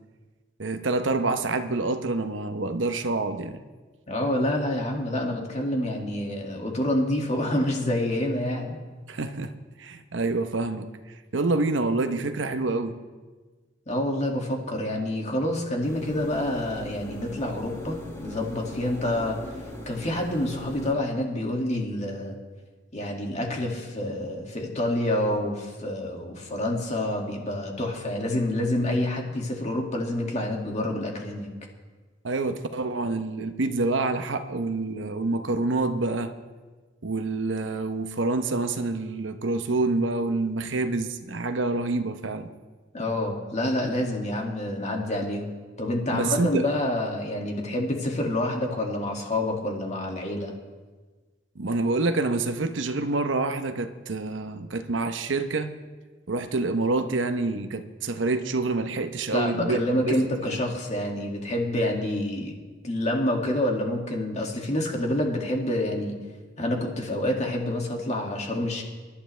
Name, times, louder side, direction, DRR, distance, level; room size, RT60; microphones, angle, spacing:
voice 1, 0.6-3.6 9.1-9.5 9.8-10.9 11.3-13.0 32.2-36.3 37.0-42.5 46.1-46.6 51.6-55.8 56.3-60.2 60.4-60.6, right 3 dB, 75° right, 8 dB, 0.9 m, -27 dB
voice 2, 4.1-8.8 13.9-19.4 19.9-22.4 22.9-31.5 42.9-45.5 45.8-50.5 59.3-62.6 62.8-66.2 66.6-68.8, left 1 dB, 40° left, 1 dB, 2.2 m, -27 dB
sound 1, 15.8-20.9, left 1 dB, 15° left, 2.3 m, -40 dB
26.0 x 12.0 x 3.3 m, 1.3 s
head